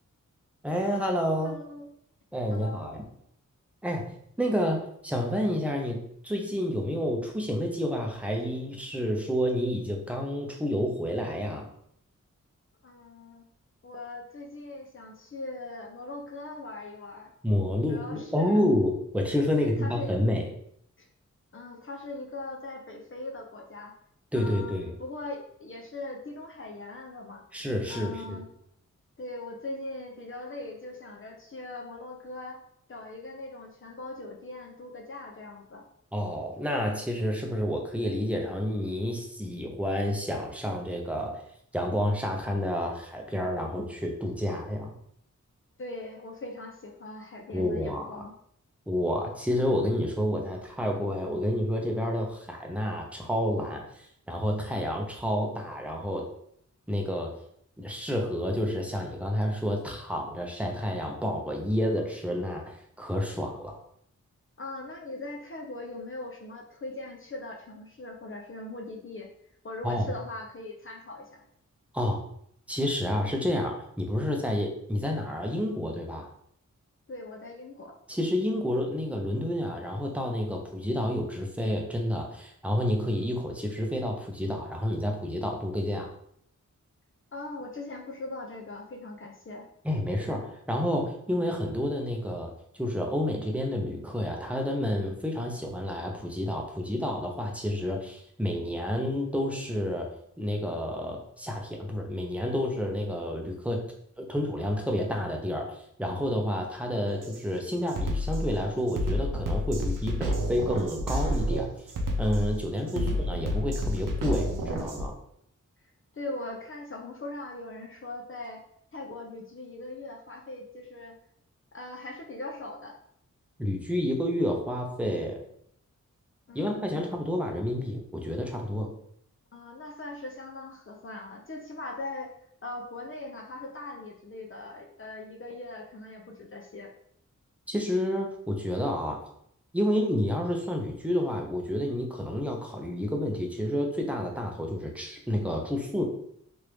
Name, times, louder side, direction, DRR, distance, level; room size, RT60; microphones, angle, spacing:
voice 1, 0.6-1.6 2.3-3.0 3.8-4.1 4.4-11.7 17.4-20.5 24.3-24.9 27.5-28.4 36.1-41.4 41.7-44.9 47.5-48.3 48.9-56.3 56.9-57.3 57.8-63.8 69.8-70.1 71.9-72.2 72.7-76.3 78.1-86.1 89.8-92.5 92.8-100.1 100.4-103.8 104.2-111.7 112.2-115.2 123.6-125.4 126.5-128.9 137.7-139.2 139.7-146.0, left 1 dB, 5° right, 1 dB, 0.7 m, -29 dB
voice 2, 1.4-1.9 2.5-2.9 12.8-13.4 13.8-17.3 17.9-18.6 19.5-20.1 21.0-21.1 21.5-23.9 24.3-27.4 27.9-28.5 29.2-32.6 32.9-35.8 45.8-48.3 64.6-69.3 69.6-71.5 77.1-77.9 87.3-89.7 112.9-113.1 116.1-118.6 118.9-121.2 121.7-123.0 126.5-126.9 129.5-132.3 132.6-136.9, left 2 dB, 40° left, 1 dB, 0.5 m, -40 dB
Drum kit, 107.2-107.4 107.9-115.1, equal, 85° right, 0.6 m, -30 dB
3.0 x 2.5 x 3.4 m, 0.68 s
wide cardioid pair, 80°, 31 cm